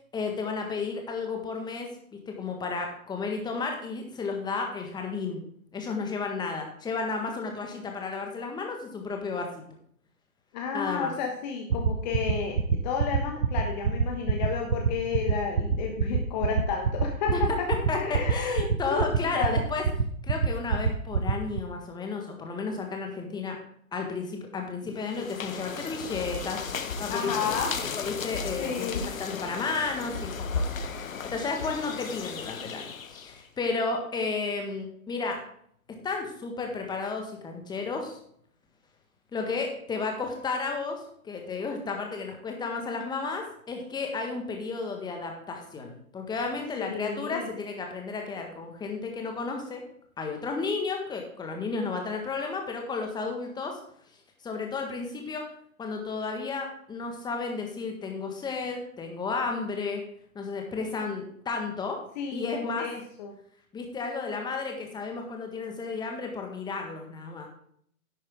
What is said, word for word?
eh, te van a pedir algo por mes, viste, como para comer y tomar, y se los da el jardín. Ellos no llevan nada, llevan nada más una toallita para lavarse las manos y su propio vasito. Ah, ah, o sea, sí, como que todo lo demás, claro, ya me imagino, ya veo por qué la, eh, cobran tanto. Todo claro, después creo que una vez por año más o menos, o por lo menos acá en Argentina, al principio, al principio de año te hacen llevar servilletas, papel, ¿viste? Eh, sí. Bastante para manos y esas cosas. Entonces ya después no te piden durante el año. Pero, eh, mira, están súper preparados y cancheros. Lo que te va a costar a vos, que te digo, esta parte que nos cuesta más a las mamás, es que hay un periodo de adaptación. Porque obviamente la criatura se tiene que aprender a quedar con gente que no conoce. Hay otros niños, que con los niños no va a tener problema, pero con los adultos, sobre todo al principio, cuando todavía no saben decir tengo sed, tengo hambre, no se expresan tanto. Sí, y es más, eso. ¿Viste algo de la madre que sabemos cuando tienen sed y hambre por mirarlos nada más?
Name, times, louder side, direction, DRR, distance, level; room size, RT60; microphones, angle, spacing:
voice 1, 0.1-5.4 5.7-9.6 10.7-11.1 17.3-17.4 17.7-19.8 20.2-23.6 23.9-27.3 28.0-30.6 31.0-35.4 36.0-38.2 39.3-49.8 50.2-53.8 54.4-55.5 55.8-60.0 60.3-62.0 62.3-62.9 63.7-67.5, left 4 dB, 10° left, 3 dB, 1.6 m, -33 dB
voice 2, 10.5-17.7 17.9-19.6 24.8-24.9 27.1-27.7 28.6-29.1 46.8-47.5 62.2-63.3, left 6 dB, 30° left, 3 dB, 1.3 m, -32 dB
sound 1, 11.7-21.6, right 7 dB, 65° right, 1.1 m, -24 dB
sound 2, 25.0-33.4, left 5 dB, 65° left, 1.2 m, -35 dB
11.0 x 8.5 x 3.7 m, 0.66 s
figure-of-eight pair, 125°, 43 cm